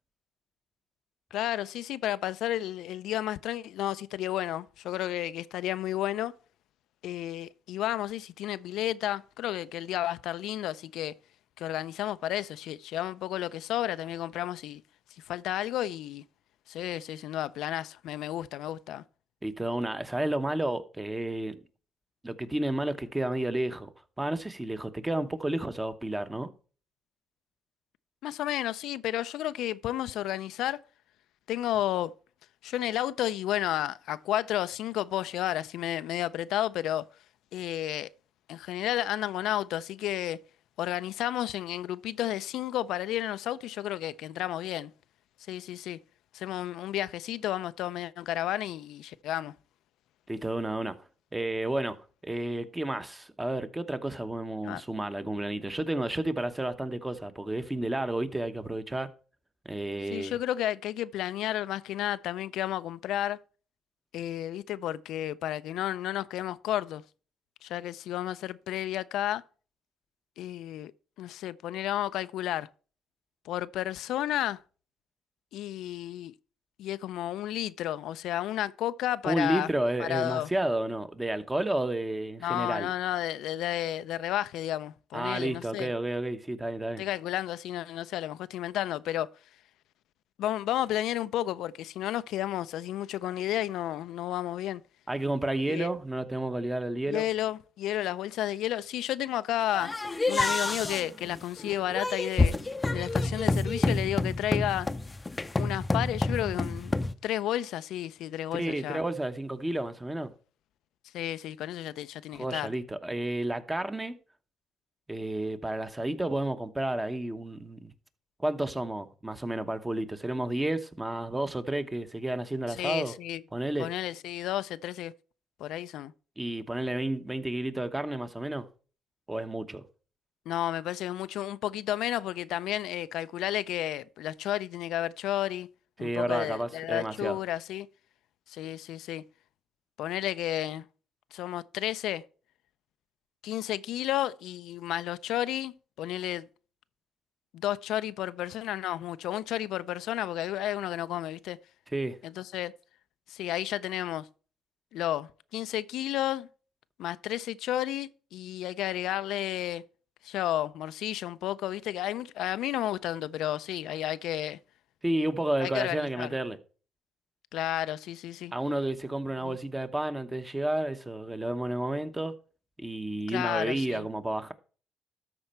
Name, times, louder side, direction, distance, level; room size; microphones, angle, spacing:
voice 1, 1.3-6.3 7.0-11.1 11.6-14.8 15.3-16.2 16.7-19.0 28.2-30.8 31.5-32.1 32.6-37.1 37.5-38.1 38.5-40.4 40.8-44.9 45.5-46.0 46.3-49.5 54.6-54.8 60.1-63.4 64.1-67.0 67.6-69.4 70.4-70.9 71.2-72.7 73.5-74.6 75.5-76.3 76.8-79.7 80.0-80.5 82.4-85.9 87.0-89.3 90.4-94.8 95.7-95.9 97.1-99.9 100.3-102.5 102.9-104.9 105.6-107.0 107.2-109.0 111.1-112.7 122.8-123.4 123.8-125.1 125.6-126.1 130.5-135.7 136.0-137.9 138.5-139.2 140.0-140.8 141.3-142.2 143.4-146.5 147.5-151.6 152.2-152.7 153.3-154.3 154.9-156.5 157.0-159.8 160.2-164.6 165.6-166.3 167.5-168.5 169.4-169.6 173.3-174.1, left 13 dB, 85° left, 0.3 m, -32 dB
voice 2, 19.4-21.6 22.2-23.9 24.2-26.5 50.3-51.0 51.3-52.0 52.2-59.1 59.6-60.4 79.2-82.9 85.1-87.0 95.1-97.3 108.6-110.3 112.3-114.2 115.1-117.9 118.4-123.1 123.5-123.9 126.4-128.7 129.3-129.8 136.0-137.4 151.9-152.2 165.0-166.6 168.5-172.3 172.8-174.5, right 1 dB, 15° right, 0.9 m, -31 dB
sound 1, 99.7-107.1, left 2 dB, 20° left, 0.5 m, -29 dB
13.0 x 4.4 x 4.3 m
cardioid pair, 90°, 0 cm